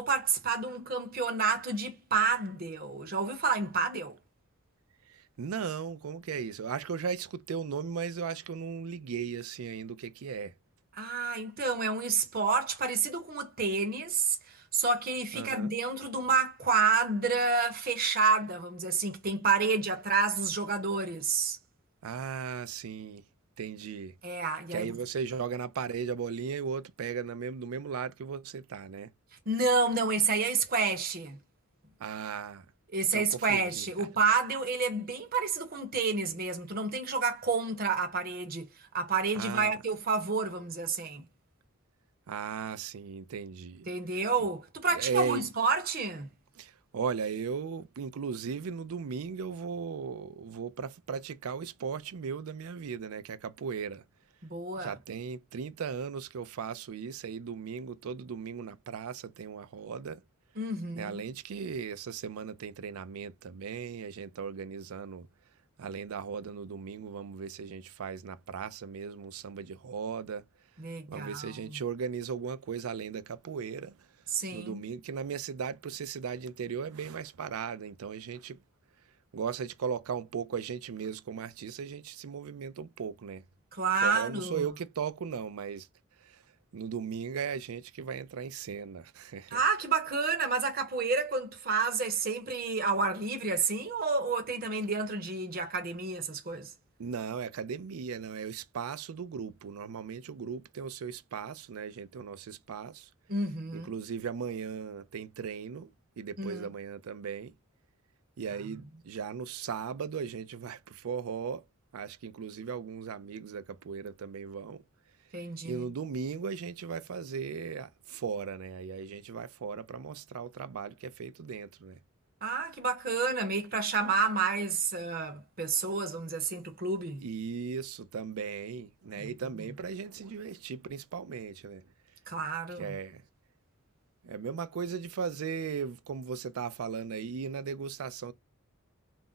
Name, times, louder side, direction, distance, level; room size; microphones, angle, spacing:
voice 1, 0.0-4.2 11.0-21.6 24.2-25.0 29.5-31.4 32.9-38.7 38.9-41.2 43.9-46.3 54.4-54.9 60.6-61.2 70.8-71.8 74.3-74.8 83.7-84.7 89.5-96.7 103.3-103.9 106.4-106.7 115.3-115.8 122.4-127.2 129.2-129.3 129.5-129.7 132.3-132.9, right 4 dB, 40° right, 0.8 m, -29 dB
voice 2, 5.1-10.5 15.3-15.7 22.0-23.2 23.6-24.1 24.7-29.1 32.0-32.7 33.1-34.1 39.3-39.8 42.3-43.9 44.9-45.4 46.6-54.0 54.8-60.2 60.9-65.3 65.8-70.4 71.1-74.0 74.5-78.6 79.3-83.4 84.0-85.9 86.2-86.4 86.7-89.6 97.0-103.1 103.7-105.9 106.2-107.5 108.4-111.6 111.9-114.8 115.6-122.0 127.2-131.8 132.8-133.2 134.2-138.3, right 6 dB, 85° right, 0.4 m, -37 dB
2.5 x 2.1 x 3.6 m
head